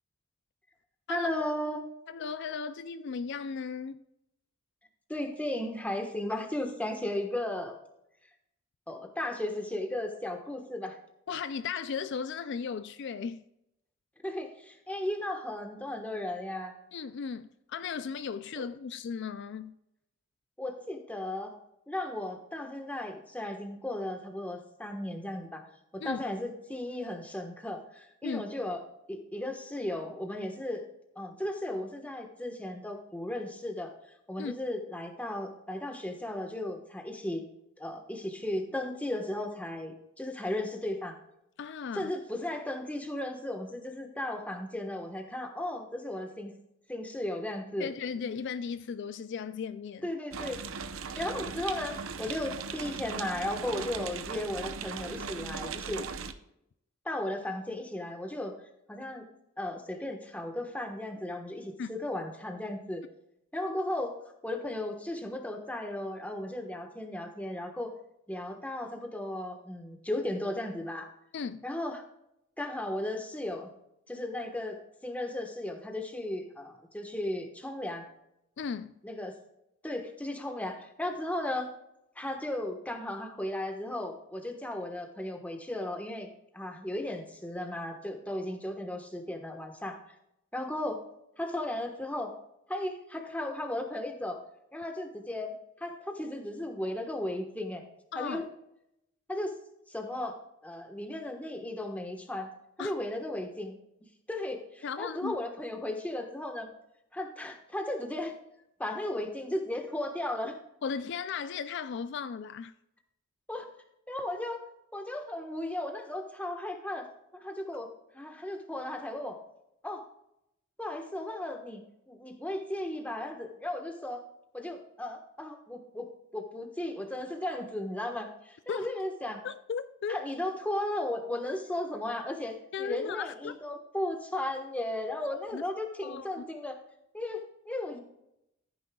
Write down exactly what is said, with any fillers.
Hello，h e l l o h e l l o 最近怎么样呢？最近还行吧？就想起了一个哦，大学时期的一个小故事吧。哇，你大学的时候真的很有趣诶。对，因为遇到很多很多人呀。嗯嗯，啊，那有什么有趣的故事呢？我记得让我到现在，虽然已经过了差不多三年这样子吧，我到现嗯在还是记忆很深刻。因为嗯我就有一一个室友，我们也是，嗯，这个室友我是在之前都不认识的，我们就嗯是来到来到学校了，就才一起呃一起去登记的时候才就是才认识对方。甚啊，至不是在登记处认识，我们是就是到房间了，我才看到哦，这是我的新新室友这样子。对对对，一般第一次都是这样见面。对对对。然后之后呢，我就第一天嘛，然后过后我就有约我的朋友一起来，就是到我的房间一起来，我就有好像呃随便炒个饭这样子，然后我们就一起吃个晚餐这样子。然后过后我的朋友就全部都在咯，然后我们就聊天聊天，然后过后聊到差不多嗯九点多这样子吧。嗯然后刚好我的室友就是那个新认识的室友，他就去呃就去冲凉。嗯那个对，就去冲凉。然后之后呢，他就刚好他回来了之后，我就叫我的朋友回去了咯，因为啊有一点迟了嘛，就都已经九点多十点了晚上。然后过后他冲凉了之后，他一他看看我的朋友一走，然后他就直接他他其实只是围了个围巾，诶，他就啊他就什么呃里面的内衣都没穿，他就围了个围巾。对。然后呢？然后之后我的朋友回去了之后呢，他他他就直接把那个围巾就直接脱掉了。然我的天呐，这也太豪放了吧！后我就我就很无语，我那时候超害怕的。然后他就给我他他就脱了，他才问我哦，不好意思，我忘了你你你不会介意吧？这样子。然后我就说我就呃啊我我我不介意，我真的是这样子，你知道吗？然后我就在想，他你都脱了，我我能说什么呀？而且天你连内呐，衣都不穿耶。然后我那个时候就挺震哦，惊的，因为因为我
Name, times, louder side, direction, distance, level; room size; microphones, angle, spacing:
voice 1, 1.1-1.8 5.1-7.8 8.9-11.0 14.2-16.7 20.6-21.5 21.9-25.6 25.9-28.8 29.1-30.8 31.2-33.9 34.3-37.4 37.8-41.2 41.9-46.6 46.9-47.9 50.0-50.6 51.2-56.0 57.0-58.5 58.9-59.2 59.6-63.0 63.5-64.1 64.4-67.9 68.3-71.1 71.6-72.0 72.6-73.7 74.1-74.8 75.0-78.0 79.0-79.3 79.8-81.7 82.1-90.0 90.5-91.0 91.4-92.3 92.7-94.4 94.7-97.9 98.1-98.5 99.3-99.6 99.9-100.4 100.6-102.5 102.8-103.8 104.3-106.7 107.1-108.3 108.8-110.6 113.5-113.7 114.1-114.7 114.9-117.1 117.3-117.9 118.1-119.4 119.8-120.0 120.8-124.2 124.5-129.4 130.1-136.8 137.1-138.0, left 1 dB, 5° left, 1.2 m, -35 dB
voice 2, 2.1-4.0 11.3-13.4 16.9-19.8 26.0-26.2 28.2-28.4 34.4-34.5 41.6-42.1 47.8-50.1 61.8-61.9 71.3-71.6 78.6-78.9 98.1-98.4 102.8-102.9 104.8-105.4 110.8-112.7 128.7-128.9 129.4-130.2 132.7-133.6 135.5-135.6 136.0-136.3, left 6 dB, 60° left, 0.4 m, -36 dB
sound 1, 50.3-56.3, right 5 dB, 80° right, 0.7 m, -38 dB
14.5 x 9.5 x 2.3 m
head